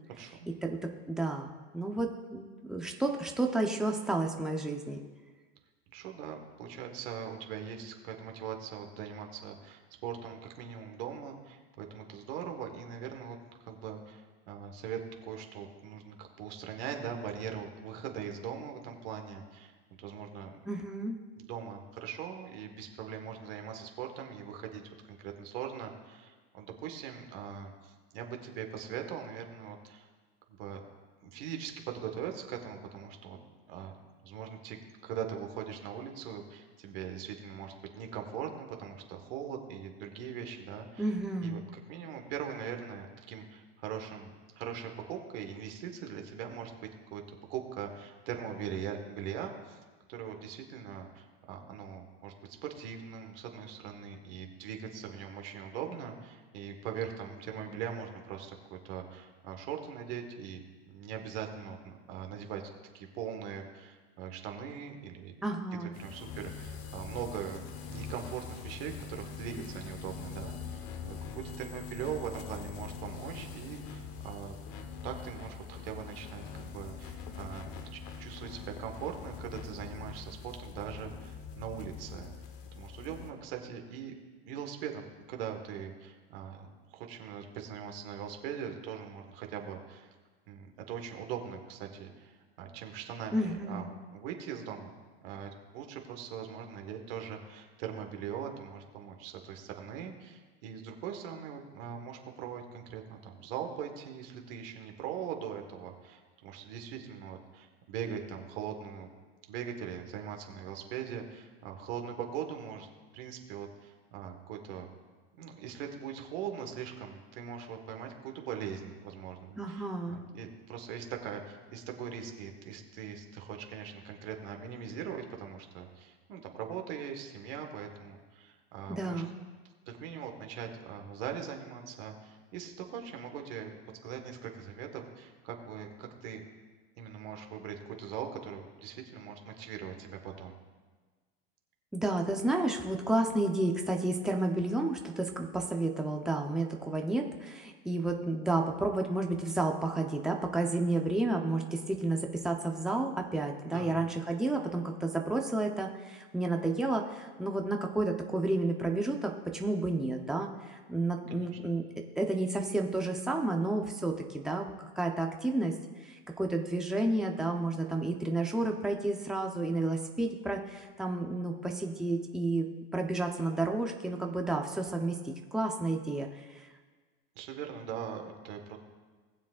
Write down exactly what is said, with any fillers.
Хорошо. И тогда, да, ну вот м, что-то что-то еще осталось в моей жизни. Хорошо, да. Получается, у тебя есть какая-то мотивация вот заниматься спортом как минимум дома, поэтому это здорово. И, наверное, вот как бы а, совет такой, что вот нужно как бы устранять, да, барьеры вот выхода из дома в этом плане. Вот, возможно, Мгм. дома хорошо и без проблем можно заниматься спортом, и выходить вот конкретно сложно. Вот, допустим, а, я бы тебе посоветовал, наверное, вот как бы физически подготовиться к этому, потому что вот, а, возможно, те, когда ты выходишь на улицу, тебе действительно может быть некомфортно, потому что холод и другие вещи, да. И Мгм. вот как минимум первый, наверное, таким хорошим, хорошей покупкой, инвестицией для тебя может быть какая-то покупка термобелья, белья, которое вот действительно а, оно может быть спортивным, с одной стороны, и двигаться в нем очень удобно. И поверх там термобелья можно просто какой-то а, шорты надеть, и не обязательно вот, н- а, надевать такие полные а, штаны или какие-то Ага. прям супер а, много некомфортных вещей, в которых двигаться неудобно, да. Вот какое-то термобелье в этом плане может помочь, и а, так ты можешь вот хотя бы начинать как бы а, ч- чувствовать себя комфортно, когда ты занимаешься спортом даже на улице. Это может удобно, кстати, и велосипедом. Когда ты а, хочешь именно позаниматься на велосипеде, тоже можно хотя бы М, это очень удобно, кстати, а, чем штанами, а, Мгм. выйти из дома. А, лучше просто, возможно, надеть тоже термобелье. Это может помочь с этой стороны. И с другой стороны, вот, а, можешь попробовать конкретно там в зал пойти, если ты еще не пробовала до этого. Потому что действительно вот бегать там в холодную бегать или заниматься на велосипеде а, в холодную погоду может, в принципе, вот а, какой-то ну, если это будет холодно слишком, ты можешь вот поймать какую-то болезнь, возможно. Ага. Вот, и просто есть такая есть такой риск, и ты если ты если ты хочешь, конечно, конкретно минимизировать, потому что, ну, там работа есть, семья, поэтому, а, можешь Да. х как минимум вот начать, а, в зале заниматься. Если ты хочешь, я могу тебе подсказать несколько советов, как бы как ты именно можешь выбрать какой-то зал, который действительно может мотивировать тебя потом. Да, ты знаешь, вот классные идеи, кстати, и с термобельем, что ты ск- посоветовал, да, у меня такого нет. И вот, да, попробовать, может быть, в зал походить, да, пока зимнее время, может, действительно записаться в зал опять, да, я Да, раньше ходила, потом как-то забросила это, мне надоело, но вот на какой-то такой временный промежуток, почему бы нет, да, На- м, конечно. м, э, это не совсем то же самое, но все-таки, да, какая-то активность, какое-то движение, да, можно там и тренажеры пройти сразу, и на велосипеде там, ну, посидеть и пробежаться на дорожке. Ну, как бы, да, все совместить. Классная идея. Всё верно, да. Это про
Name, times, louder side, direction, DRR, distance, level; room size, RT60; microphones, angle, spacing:
voice 1, 0.1-0.5 5.9-19.7 20.0-20.6 21.4-24.8 25.1-30.1 30.5-30.8 31.2-33.4 33.7-34.0 34.2-41.1 41.4-41.6 41.9-46.7 47.1-47.2 47.5-49.8 50.1-62.6 62.9-65.5 66.0-74.5 75.0-82.3 82.7-84.1 84.4-90.1 90.5-94.9 95.2-109.1 109.5-112.9 113.1-114.9 115.4-129.3 129.9-133.7 134.0-136.4 137.0-140.6 153.6-154.0 161.3-161.6 177.3-178.8, right 8 dB, 65° right, 3 dB, 1.7 m, -41 dB
voice 2, 0.6-5.0 20.7-21.2 41.0-41.6 65.4-65.9 93.3-93.9 119.6-120.2 128.9-129.3 141.9-161.8 162.2-164.7 165.0-165.7 166.0-172.7 172.9-176.7, right 2 dB, ahead, 1 dB, 0.9 m, -31 dB
sound 1, 65.9-83.3, left 6 dB, 50° left, 1.1 m, -43 dB
19.5 x 7.3 x 2.5 m, 1.4 s
hypercardioid pair, 105°, 31 cm